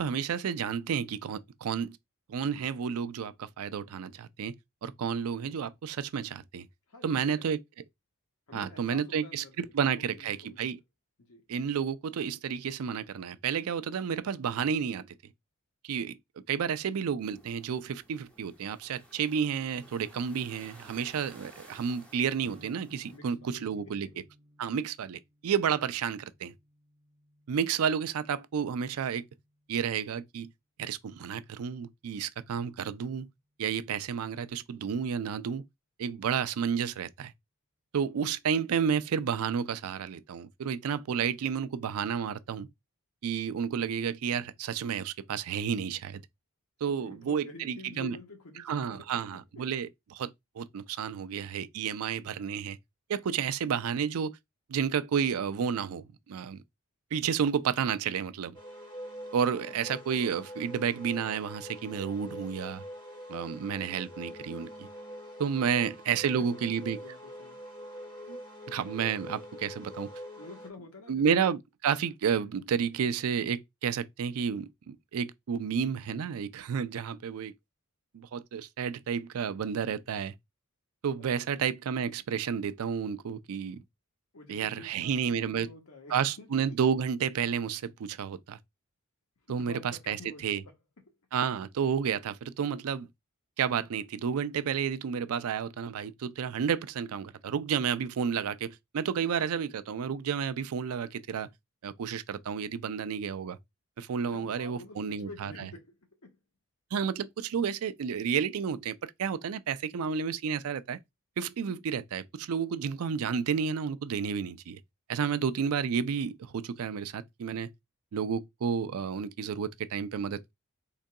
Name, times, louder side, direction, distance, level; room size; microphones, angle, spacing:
voice 1, 0.0-2.0 2.3-4.5 4.8-6.7 7.0-7.6 8.5-10.8 11.5-15.1 15.8-16.2 16.5-24.1 24.6-26.5 27.5-29.2 29.7-30.5 30.8-33.3 33.6-35.6 36.0-37.3 37.9-42.7 43.2-46.2 46.8-48.2 48.7-50.3 50.6-52.8 53.1-54.4 54.7-56.6 57.1-58.6 59.3-62.8 63.3-64.9 65.4-67.0 68.3-68.4 68.7-70.1 71.1-77.5 78.1-80.3 81.0-83.8 84.5-85.7 86.1-88.6 89.5-90.2 90.4-90.6 91.3-93.1 93.6-101.5 101.8-103.6 104.0-105.7 106.9-111.0 111.4-114.8 115.1-117.7 118.1-120.5, right 7 dB, 70° right, 0.4 m, -31 dB
voice 2, 6.9-7.5 8.5-10.7 11.2-11.4 23.1-24.1 47.0-49.6 65.8-67.6 70.4-71.5 81.2-81.3 81.5-81.6 84.3-86.8 89.5-90.8 104.3-106.4, left 2 dB, 80° left, 1.2 m, -49 dB
sound 1, 17.2-23.2, right 1 dB, 5° left, 1.3 m, -55 dB
sound 2, 22.4-30.0, right 1 dB, 25° right, 0.8 m, -60 dB
sound 3, 58.5-70.7, equal, 20° left, 1.1 m, -44 dB
3.9 x 3.6 x 2.2 m
head